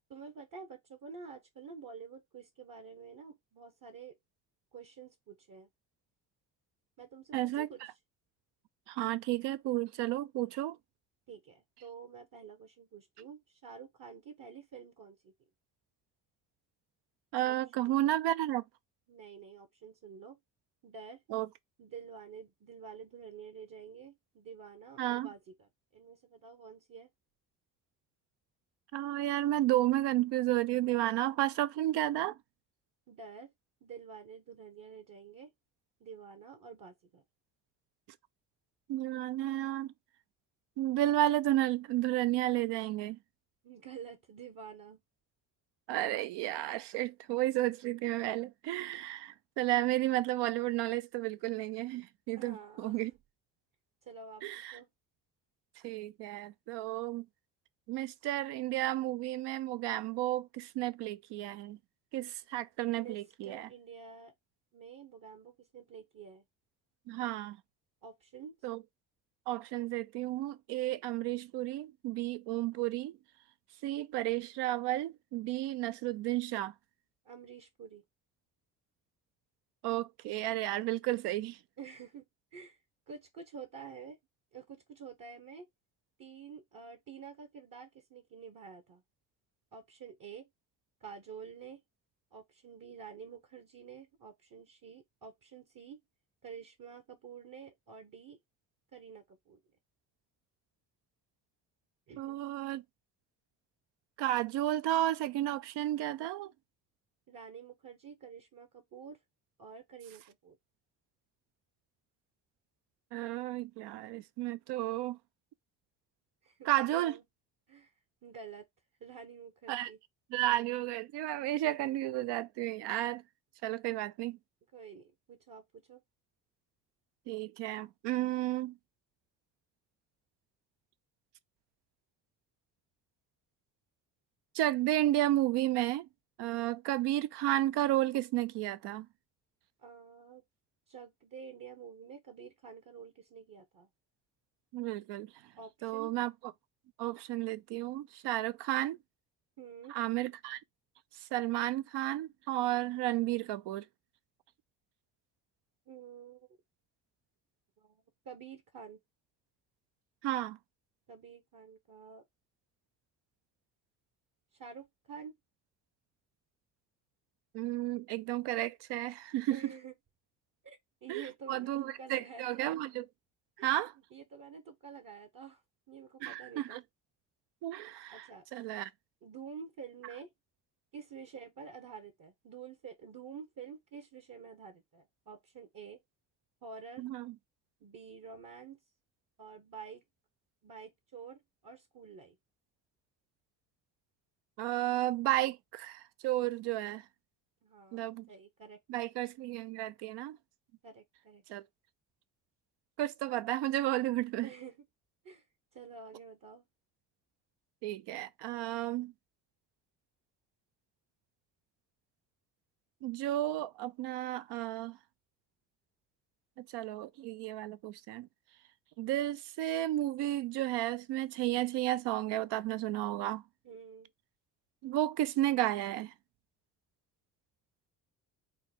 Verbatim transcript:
तुम्हें पता है बच्चों को ना आजकल ना बॉलीवुड क्विज के बारे में ना बहुत सारे क्वेश्चंस पूछे हैं। मैं तुमसे ऐसा पूछूं कुछ? क्या? हाँ ठीक है, पूछ, चलो पूछो। ठीक है, तो मैं पहला क्वेश्चन पूछती हूँ। शाहरुख खान की पहली फिल्म कौन सी थी? आ, ऑप्शन। कहो ना प्यार। नहीं नहीं, ऑप्शन सुन लो। डर, ओके। दिलवाने दिलवाले दुल्हनिया ले जाएंगे, दीवाना और हाँ। बाजीगर। इनमें से बताओ कौन सी है? हाँ यार, मैं दो में कंफ्यूज हो रही हूँ। दीवाना, फर्स्ट ऑप्शन क्या था? डर, दिलवाले दुल्हनिया ले जाएंगे, दीवाना और बाजीगर। दीवाना यार। दिल वाले दुल्हन दुल्हनिया ले जाएंगे। गलत, दीवाना। अरे यार शिट, वही सोच रही थी मैं पहले। चलो यार, मेरी मतलब बॉलीवुड नॉलेज तो बिल्कुल नहीं है। ये तो हो हाँ, गई। चलो आप पूछो। ठीक है, तो मिस्टर इंडिया मूवी में मोगैम्बो किसने प्ले किया है? किस एक्टर ने प्ले मिस्टर किया है? इंडिया में मोगैम्बो किसने प्ले किया है? हाँ। ऑप्शंस। तो ऑप्शन देती हूँ। ए अमरीश पुरी, बी ओम पुरी, सी परेश रावल, डी नसरुद्दीन शाह। अमरीश पुरी। ओके, अरे यार बिल्कुल सही। कुछ कुछ होता है, कुछ कुछ होता है में तीन अ, टीना का किरदार किसने की निभाया था? ऑप्शन ए काजोल ने, ऑप्शन बी रानी मुखर्जी ने, ऑप्शन सी ऑप्शन सी करिश्मा कपूर ने और डी करीना कपूर ने। और काजोल था, और सेकंड ऑप्शन क्या था? रानी मुखर्जी, करिश्मा कपूर और करीना कपूर। अ, यार इसमें तो काजोल। बताओ। गलत, रानी मुखर्जी। रानी मुखर्जी, मैं हमेशा कंफ्यूज हो जाती हूँ यार। चलो कोई बात नहीं। कोई नहीं, पूछो आप पूछो। ठीक है। उम्म, चक दे इंडिया मूवी में अ, कबीर खान का रोल किसने किया था? अ, चक दे इंडिया मूवी में कबीर खान का रोल किसने किया था? बिल्कुल। तो ऑप्शन। मैं आपको ऑप्शन देती हूँ। शाहरुख खान, हम्म। आमिर खान, सलमान खान और रणबीर कपूर। हम्म, कबीर खान। हाँ। कबीर खान का। शाहरुख खान। हम्म, एकदम करेक्ट है। ये तो बहुत मैंने मूवी तुक्का देखते लगाया हो था। क्या मुझे? हाँ। ये तो मैंने तुक्का लगाया था, ये मेरे को पता नहीं था। अच्छा। चलो यार। धूम फिल्म में किस विषय पर आधारित है? धूम फिल्म धूम फिल्म किस विषय में आधारित है? ऑप्शन ए हॉरर, हाँ। बी रोमांस और बाइक बाइक चोर और स्कूल लाइफ। अ, बाइक चोर जो है, हाँ मतलब सही, करेक्ट है। बाइकर्स की गैंग रहती है ना। Correct correct. चल, कुछ तो पता है मुझे बॉलीवुड में। चलो आगे बताओ। ठीक है। अम, जो अपना अ, चलो ये वाला पूछते हैं। दिल से मूवी जो है, उसमें छैया छैया सॉन्ग है, वो तो आपने सुना होगा। हम्म। वो किसने गाया है?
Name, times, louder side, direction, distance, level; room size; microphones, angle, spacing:
voice 1, 0.1-4.2 4.7-5.7 7.0-7.8 11.3-15.3 17.5-17.9 19.1-20.4 20.8-21.2 21.8-27.1 33.1-33.5 33.8-35.5 36.0-37.2 43.6-45.0 52.4-53.1 54.0-54.9 63.0-64.3 64.7-66.4 68.0-68.5 77.2-78.0 81.8-82.3 82.5-82.8 83.1-84.2 84.5-85.7 86.2-89.0 89.7-90.5 91.0-91.8 92.3-96.0 96.4-98.4 98.9-99.6 102.1-102.4 107.3-109.2 109.6-110.6 116.4-117.2 117.7-117.9 118.2-118.7 119.0-120.0 124.7-126.0 139.8-140.4 140.9-143.9 145.6-146.1 149.6-150.0 155.9-156.5 157.8-159.0 161.1-162.2 164.5-165.4 169.5-169.9 170.6-172.7 173.6-173.7 174.1-175.6 175.9-176.8 178.1-178.5 179.2-180.3 180.9-186.0 186.6-187.1 187.8-188.8 189.4-190.0 190.6-192.4 197.6-198.8 200.8-201.4 204.4-204.8 205.2-205.4 205.7-206.7 223.6-224.1, right 6 dB, 45° right, 1.0 m, -49 dB
voice 2, 7.3-7.7 8.9-10.8 17.3-18.6 21.3-21.5 25.0-25.3 28.9-32.4 38.9-39.9 40.8-43.2 45.9-53.1 54.4-54.8 55.8-57.2 57.9-61.8 62.1-63.7 67.1-67.6 68.6-68.8 69.5-73.2 73.8-76.7 79.8-81.6 102.2-102.8 104.2-106.5 113.1-115.2 116.7-117.2 119.7-119.9 120.3-123.2 123.6-124.4 127.3-128.7 134.5-136.1 136.4-139.1 144.7-145.3 145.8-146.3 147.0-149.0 149.9-150.6 151.3-153.8 160.2-160.6 167.5-169.6 171.1-173.0 173.6-173.9 176.2-176.8 177.6-178.3 178.5-178.9 187.0-187.3 194.6-197.0 197.9-198.3 198.9-200.4 201.5-201.6 203.0-204.5 207.8-209.1 213.0-215.0 216.6-218.3 219.0-223.4 224.8-226.1, right 15 dB, 60° right, 0.5 m, -32 dB
3.9 x 2.1 x 4.0 m
hypercardioid pair, 55°, 46 cm